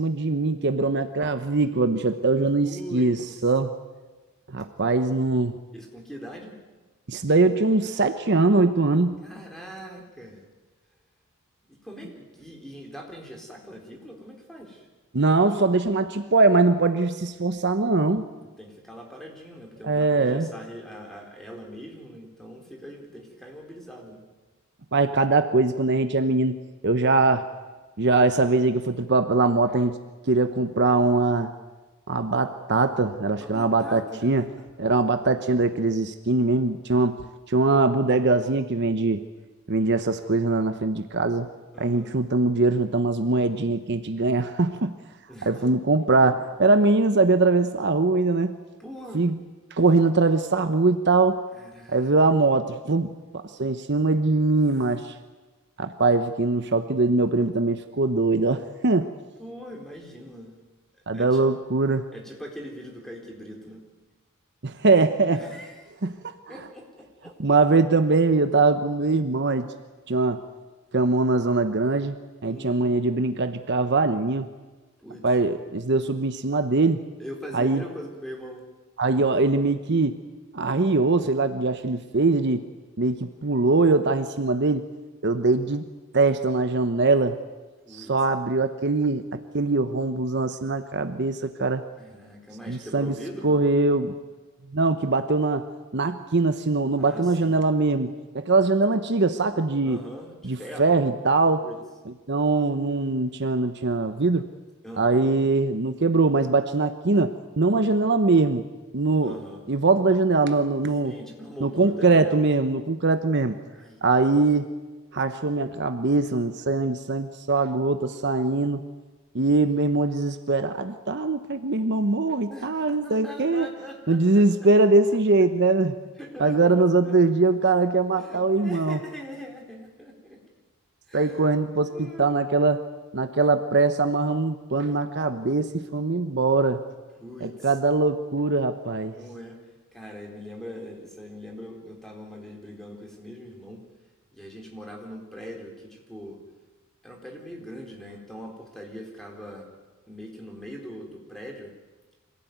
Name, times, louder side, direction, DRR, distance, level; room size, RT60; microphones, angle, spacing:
voice 1, 0.0-3.2 3.4-3.7 4.5-5.5 7.1-9.2 15.1-18.2 19.8-20.5 24.9-27.5 28.0-30.0 30.3-31.5 32.1-34.5 34.8-39.2 39.7-41.5 41.8-44.9 45.4-48.6 49.1-49.4 49.7-51.4 51.9-53.1 53.3-55.1 55.8-59.1 61.1-62.1 64.6-65.4 66.0-66.3 67.4-69.7 70.1-70.4 70.9-72.1 72.4-74.5 75.2-77.0 77.5-77.8 79.0-80.2 80.5-82.6 83.0-84.8 85.2-85.8 86.1-87.4 87.9-91.8 92.7-93.1 93.4-94.1 94.7-100.0 100.4-101.6 102.3-104.4 105.0-108.6 108.9-109.4 109.7-111.1 111.6-113.6 114.0-114.7 115.1-118.8 119.3-123.7 124.1-126.0 126.4-129.0 131.1-132.8 133.1-136.8 137.4-139.1, right 3 dB, 55° right, 9 dB, 0.9 m, -22 dB
voice 2, 2.6-3.1 5.7-6.6 9.2-10.5 11.7-14.9 18.6-24.2 33.4-34.5 41.7-42.1 45.3-45.7 48.8-49.3 51.5-52.1 59.4-60.6 60.9-61.5 62.1-63.8 65.2-65.9 66.5-67.6 72.5-72.9 75.0-75.3 77.2-78.6 87.9-88.1 92.0-93.6 97.0-97.6 99.8-100.9 101.6-101.8 104.8-105.2 109.2-109.6 111.0-112.5 113.7-114.0 122.5-124.4 126.2-127.2 128.1-130.4 131.1-131.5 131.8-132.6 137.2-137.8 139.1-139.6 139.9-143.8 144.3-146.4 147.0-149.7 150.1-151.7, equal, ahead, 1 dB, 4.0 m, -41 dB
25.5 x 17.0 x 9.4 m, 1.3 s
head